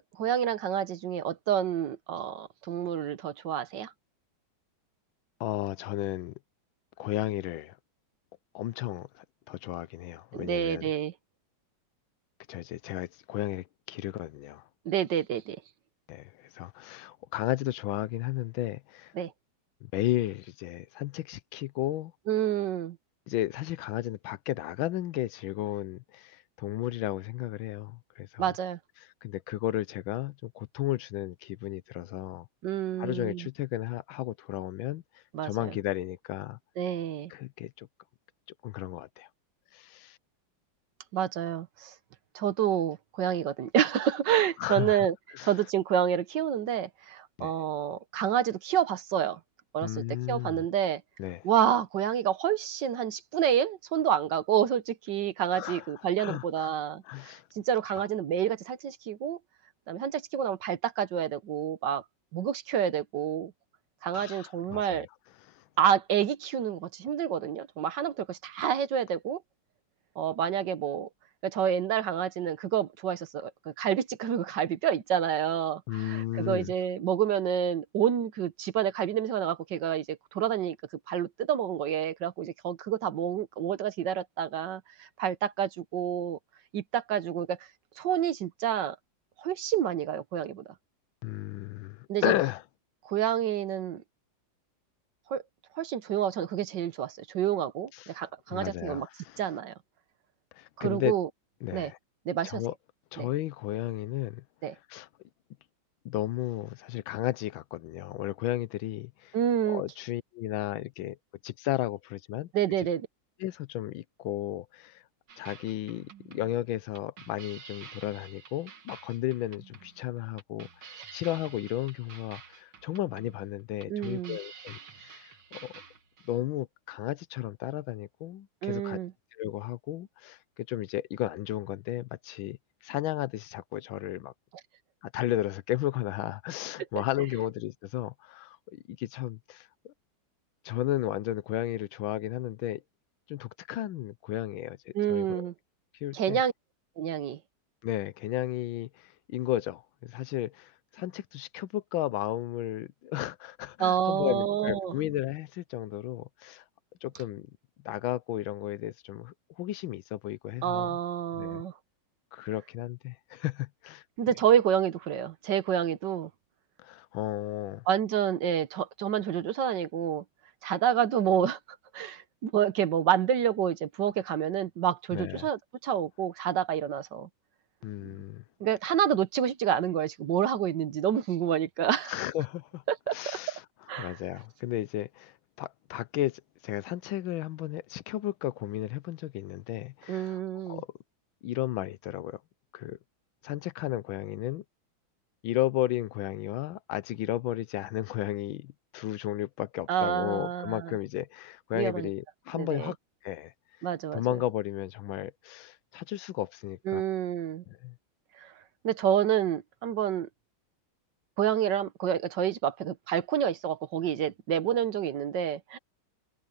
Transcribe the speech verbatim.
고양이랑 강아지 중에 어떤 어 동물을 더 좋아하세요? 어 저는 고양이를 엄청 더 좋아하긴 해요. 왜냐면 네네. 그쵸. 이제 제가 이제 고양이를 기르거든요. 네네네네. 네. 그래서 어 강아지도 좋아하긴 하는데 네. 매일 이제 산책시키고 음. 이제 사실 강아지는 밖에 나가는 게 즐거운 동물이라고 생각을 해요. 그래서 맞아요. 근데 그거를 제가 좀 고통을 주는 기분이 들어서 하루 종일 음. 출퇴근을 하 하고 돌아오면 저만 맞아요. 기다리니까 네. 그게 쪼끔 쪼끔 그런 것 같아요. 맞아요. 저도 고양이거든요. 저는 저도 지금 고양이를 키우는데 네. 어 강아지도 키워 봤어요. 어렸을 때 키워 음. 봤는데 네. 와 고양이가 훨씬 한 십분의 일 손도 안 가고 솔직히 강아지 그 반려동보다. 진짜로 그쵸. 강아지는 매일같이 산책시키고 그다음에 산책시키고 나면 발 닦아 줘야 되고 막 목욕시켜야 되고 강아지는 정말 맞아요. 아 애기 키우는 것 같이 힘들거든요. 정말 하나부터 열까지 다 해 줘야 되고 어 만약에 뭐 그러니까 저희 옛날 강아지는 그거 좋아했었어요. 그 갈비찜 하면 그 갈비뼈 있잖아요. 그거 음. 이제 먹으면은 온 그 집안에 갈비 냄새가 나 갖고 걔가 이제 돌아다니니까 그 발로 뜯어 먹은 거에 그래 갖고 이제 겨 그거 다 먹 먹을 때까지 기다렸다가 발 닦아 주고 입 닦아 주고 그러니까 손이 진짜 훨씬 많이 가요 고양이보다. 음. 근데 이제 고양이는 훨 훨씬 조용하고 저는 그게 제일 좋았어요. 조용하고 근데 강 강아지 같은 경우는 맞아요. 막 짖잖아요. 근데 그리고 네. 네. 네 말씀하세요. 저 네. 저희 고양이는 네. 너무 사실 강아지 같거든요. 원래 고양이들이 음. 어 주인이나 이렇게 뭐 집사라고 부르지만 이렇게 네네네네. 에서 좀 있고 자기 영역에서 많이 좀 돌아다니고 막 건들면은 좀 귀찮아하고 싫어하고 이런 경우가 정말 많이 봤는데 저희 음. 고양이는 어 너무 강아지처럼 따라다니고 계속 같이 음. 있으려고 하고 그 좀 이제 이건 안 좋은 건데 마치 사냥하듯이 자꾸 저를 막 아 달려들어서 깨물거나 뭐 하는 경우들이 있어서 이게 참 저는 완전 고양이를 좋아하긴 하는데 좀 독특한 고양이에요. 제 저희 고양이 음. 키울 때 개냥이, 개냥이. 네. 개냥이인 거죠. 그래서 사실 '산책도 시켜 볼까.' 마음을 한 번 예 어. 고민을 했을 정도로 쪼끔 나가고 이런 거에 대해서 좀 호 호기심이 있어 보이고 해서 네 어. 그렇긴 한데 근데 네. 저희 고양이도 그래요. 제 고양이도 어. 완전 예 저 저만 졸졸 쫓아다니고 자다가도 뭐 뭐 이렇게 뭐 만들려고 이제 부엌에 가면은 막 졸졸 네. 쫓아 쫓아오고 자다가 일어나서. 음. 그러니까 하나도 놓치고 싶지가 않은 거예요 지금 뭘 하고 있는지 너무 궁금하니까. 맞아요. 근데 이제 밖 밖에 제 제가 산책을 한번 해 시켜 볼까 고민을 해 본 적이 있는데 어 음. 이런 말이 있더라고요. 그 "산책하는 고양이는 잃어버린 고양이와 아직 잃어버리지 않은 고양이 두 종류밖에 없다."고 아. 그만큼 이제 위험하니까. 고양이들이 한 번에 네네. 확 예 맞아, 맞아요. 도망가 버리면 정말 찾을 수가 없으니까. 음. 네. 근데 저는 한번 고양이를 한 고양이가 저희 집 앞에 그 발코니가 있어 갖고 거기 이제 내보낸 적이 있는데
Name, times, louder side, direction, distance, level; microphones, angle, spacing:
voice 1, 0.2-3.9 10.3-11.1 14.9-15.6 19.1-19.3 22.3-23.0 28.4-28.8 32.6-33.5 35.3-35.7 36.8-37.3 41.1-41.9 42.3-45.1 45.4-49.4 49.7-51.0 51.4-57.0 57.6-59.4 59.9-62.0 62.3-63.5 64.0-65.1 65.8-69.4 70.2-71.1 71.4-73.5 73.8-80.8 81.1-86.4 86.7-87.6 88.0-89.0 89.4-90.6 92.1-92.3 93.0-94.0 95.3-95.4 95.7-99.1 99.4-99.7 100.8-101.3 101.7-101.9 102.3-102.6 103.2-103.3 104.6-104.7 109.3-109.8 112.5-113.1 121.0-121.1 123.9-124.4 128.6-129.1 144.9-145.5 146.1-146.5 147.0-147.4 153.8-154.9 160.6-161.7 164.2-166.3 167.9-170.2 170.6-171.6 171.9-177.3 178.0-178.1 178.6-182.1 182.9-183.2 183.9-184.2 190.1-190.8 199.9-200.9 201.7-202.1 202.5-202.9 203.8-204.2 206.9-207.6 208.4-208.5 208.8-210.3 211.4-215.8, right 9 dB, 70° right, 1.5 m, -28 dB
voice 2, 5.4-6.3 7.0-7.8 8.5-10.9 12.5-14.6 16.1-19.1 19.8-22.1 23.3-28.5 29.2-32.5 33.0-35.0 35.4-36.6 37.3-37.9 38.6-39.3 39.7-40.2 44.6-45.1 45.3-45.5 47.4-47.5 49.8-50.6 51.2-51.4 55.5-55.8 56.2-56.8 57.0-57.4 64.1-65.1 75.9-76.7 91.2-92.6 98.0-98.1 98.5-99.4 100.6-101.1 101.6-102.0 102.4-102.7 103.1-104.4 104.9-105.1 106.0-109.3 109.7-111.2 111.4-112.5 113.4-115.0 115.4-125.7 126.2-129.0 129.4-130.4 130.7-132.6 132.8-134.3 135.0-139.9 140.6-142.8 143.3-144.8 145.1-145.5 146.0-146.4 147.8-156.6 157.0-157.5 157.8-161.0 161.3-161.6 162.3-164.0 166.8-167.8 175.1-175.5 177.8-178.4 182.1-182.8 183.1-183.6 184.0-190.4 190.7-190.9 191.4-192.4 192.7-193.0 193.4-194.6 195.4-203.0 203.2-203.5 204.1-207.0 207.7-207.9, left 14 dB, 80° left, 1.5 m, -33 dB
sound 1, 115.3-126.4, right 7 dB, 85° right, 2.7 m, -50 dB
omnidirectional pair, 2.1 m